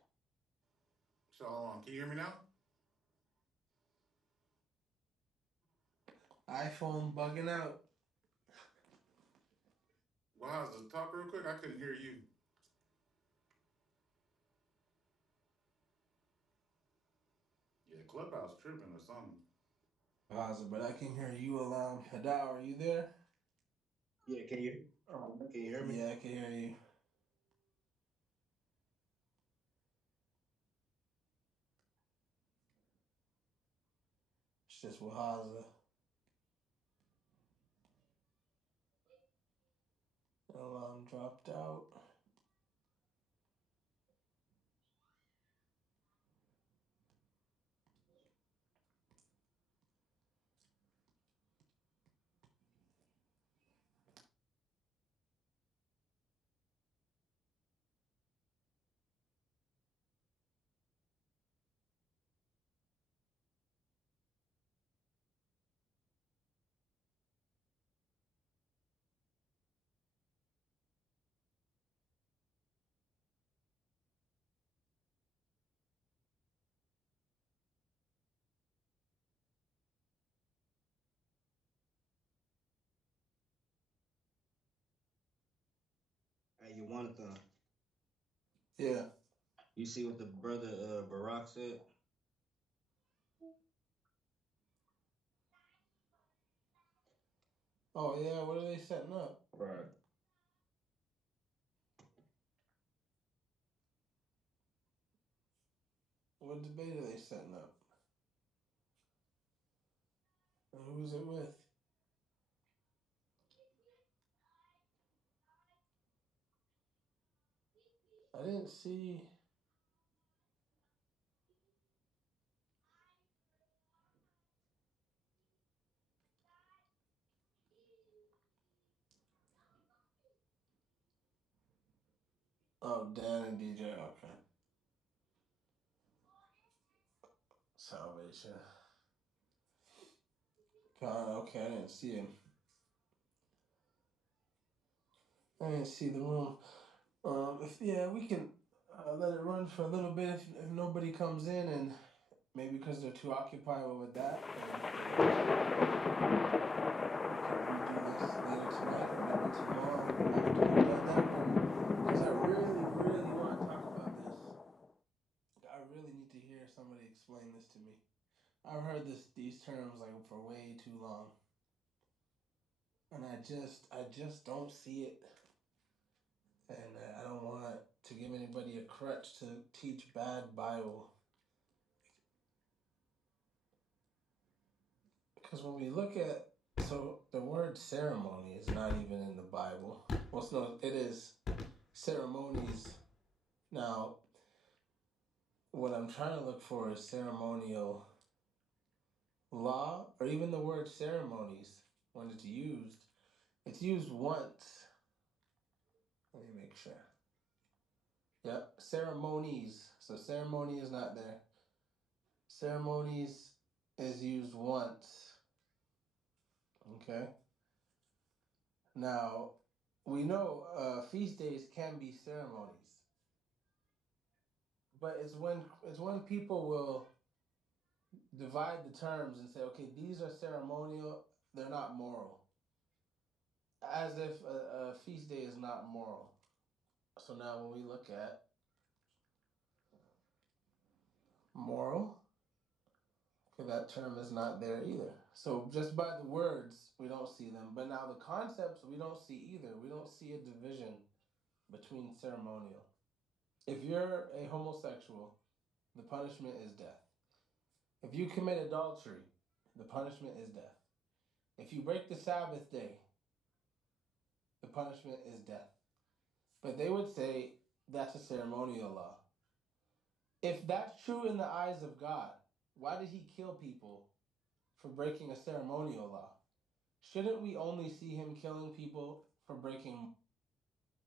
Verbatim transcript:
So hold on. Can you hear me now? iPhone bugging out. Wow, talk real quick. I couldn't hear you. Yeah, Clubhouse tripping or something. Wow, but I can hear you, Alam. Hadar, are you there? Yeah, can you? Oh, can you hear me? Yeah, I can hear you. It's just Wahaza. Alam dropped out. Hey, you wanted to? Yeah. You see what the brother uh, Barack said? Oh yeah, what are they setting up? Right. What debate are they setting up? And who's it with? I didn't see. Oh, Dan and D J. Okay. Salvation. God, okay, I didn't see him. I didn't see the room. Um, if yeah, we can uh, let it run for a little bit if, if nobody comes in, and maybe because they're too occupied with that. And, we do this later tonight or maybe tomorrow after we've done that. Because I really, really want to talk about this. I really need to hear somebody explain this to me. I've heard this these terms like for way too long, and I just I just don't see it. And I don't want to give anybody a crutch to teach bad Bible. Because when we look at, so the word ceremony is not even in the Bible. Well, no, it is ceremonies. Now, what I'm trying to look for is ceremonial law, or even the word ceremonies, when it's used. It's used once. Let me make sure. Yep, ceremonies. So ceremony is not there. Ceremonies is used once. Okay. Now, we know uh, feast days can be ceremonies, but it's when it's when people will divide the terms and say, okay, these are ceremonial, they're not moral. As if a, a feast day is not moral. So now when we look at moral, okay, that term is not there either. So just by the words, we don't see them. But now the concepts, we don't see either. We don't see a division between ceremonial. If you're a homosexual, the punishment is death. If you commit adultery, the punishment is death. If you break the Sabbath day, the punishment is death. But they would say that's a ceremonial law. If that's true in the eyes of God, why did he kill people for breaking a ceremonial law? Shouldn't we only see him killing people for breaking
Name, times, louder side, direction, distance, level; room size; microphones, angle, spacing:
voice 1, 1.3-2.4 10.4-12.2 17.9-19.4, right 4 dB, 55° right, 2.8 m, -46 dB
voice 2, 6.5-7.8 8.5-8.7 20.3-23.2 25.1-25.5 25.8-26.9 34.7-35.7 40.5-42.1 88.8-89.1 95.5-95.6 97.9-99.3 106.4-107.7 110.7-111.5 113.9-114.0 118.1-119.3 126.5-126.6 127.8-128.3 132.8-134.4 136.3-136.5 137.8-138.9 139.9-140.1 141.0-142.4 145.6-148.5 148.9-152.2 152.5-155.4 157.3-164.5 165.6-167.9 168.6-171.3 173.1-175.4 176.7-181.1 185.4-186.4 186.8-191.3 191.9-193.0 193.7-194.1 195.7-198.1 199.5-201.8 202.1-202.9 203.7-204.9 206.3-207.1 208.4-211.4 212.5-213.5 214.0-215.4 216.8-217.3 218.9-219.5 220.1-222.8 225.0-227.1 228.3-231.2 231.5-232.4 233.8-236.3 237.2-238.3 241.5-242.2 243.6-251.0 251.7-252.8 253.7-255.3 255.9-257.0 258.0-259.2 259.8-260.7 261.6-263.0 264.7-265.6 266.6-267.5 267.9-269.2 270.4-272.3 272.8-274.0 274.8-276.3 277.0-279.2 279.5-280.1, right 7 dB, 75° right, 0.9 m, -42 dB
voice 3, 24.2-24.8 25.5-26.0 86.6-87.4 89.8-91.9 93.4-93.5 99.6-99.9, right 4 dB, 30° right, 2.7 m, -44 dB
sound 1, 154.1-164.6, left 3 dB, 30° left, 0.5 m, -34 dB
sound 2, 186.7-187.1 188.7-189.1 190.1-190.6 191.5-191.9 192.5-193.1, left 2 dB, 60° left, 2.6 m, -41 dB
8.8 x 6.7 x 2.4 m
cardioid pair, 90°, 0 cm